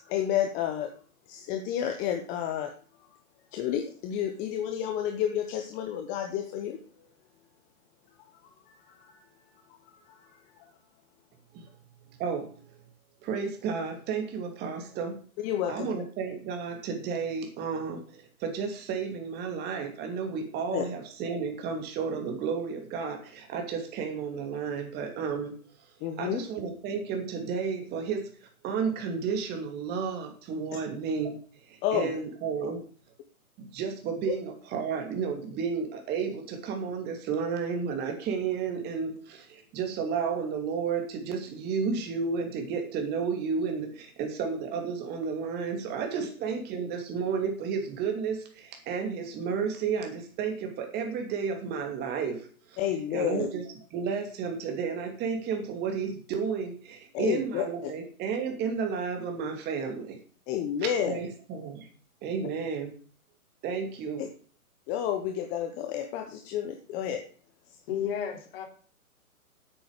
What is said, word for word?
Amen. Uh, Cynthia and uh, Trudy, you either one of y'all want to give your testimony what God did for you? Oh, praise God. Thank you, Apostle. You're welcome. I want to thank God today um, for just saving my life. I know we all have sinned and come short of the glory of God. I just came on the line, but um, mm-hmm. I just want to thank him today for his unconditional love toward me. Oh. And um, just for being a part, you know, being able to come on this line when I can, and just allowing the Lord to just use you and to get to know you and, and some of the others on the line. So I just thank him this morning for his goodness and his mercy. I just thank him for every day of my life. Amen. And I just bless him today. And I thank him for what he's doing Amen. In my life and in the lives of my family. Amen. Praise God. Amen. Thank you. Oh, we get gotta go ahead, Prophet Julie. Go ahead. Yes. I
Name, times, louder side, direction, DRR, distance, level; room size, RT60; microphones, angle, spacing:
voice 1, 0.0-0.9 1.3-2.7 3.5-6.8 8.9-9.2 9.7-9.8 10.1-10.3 15.4-15.9 20.7-20.8 26.0-26.4 31.8-32.1 52.8-53.5 57.1-57.9 60.5-61.2 64.2-64.3 64.9-67.2, left 9 dB, 20° left, 5 dB, 0.8 m, -30 dB
voice 2, 12.2-12.5 13.2-15.2 15.7-25.5 26.2-28.3 28.6-31.4 31.7-32.8 33.6-52.8 53.1-53.6 53.9-60.2 60.8-61.9 62.2-62.9 63.6-64.3, right 6 dB, 20° right, 4 dB, 2.7 m, -32 dB
voice 3, 67.9-68.7, left 8 dB, 40° left, 4 dB, 3.2 m, -32 dB
9.1 x 8.8 x 6.6 m, 0.43 s
hypercardioid pair, 140°, 44 cm